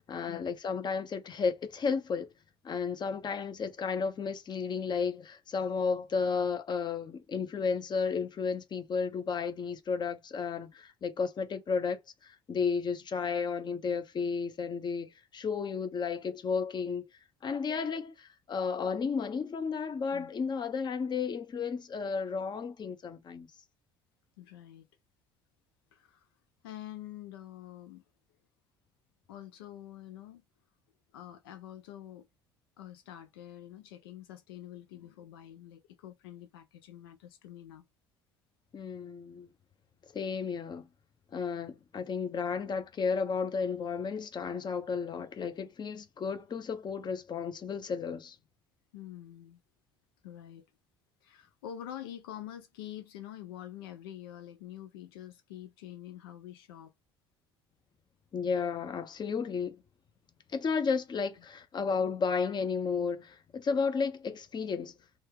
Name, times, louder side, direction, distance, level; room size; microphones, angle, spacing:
voice 1, 0.1-2.3 2.6-17.1 17.4-23.5 38.7-39.5 40.1-40.9 41.3-48.4 58.3-59.8 60.5-64.9, left 5 dB, 35° left, 0.7 m, -33 dB
voice 2, 24.4-24.9 25.9-26.3 26.6-28.0 29.3-30.4 31.1-32.3 32.8-37.9 48.9-49.6 50.2-50.6 51.2-56.9, left 11 dB, 80° left, 0.4 m, -46 dB
2.7 x 2.3 x 3.4 m
hypercardioid pair, 60°, 12 cm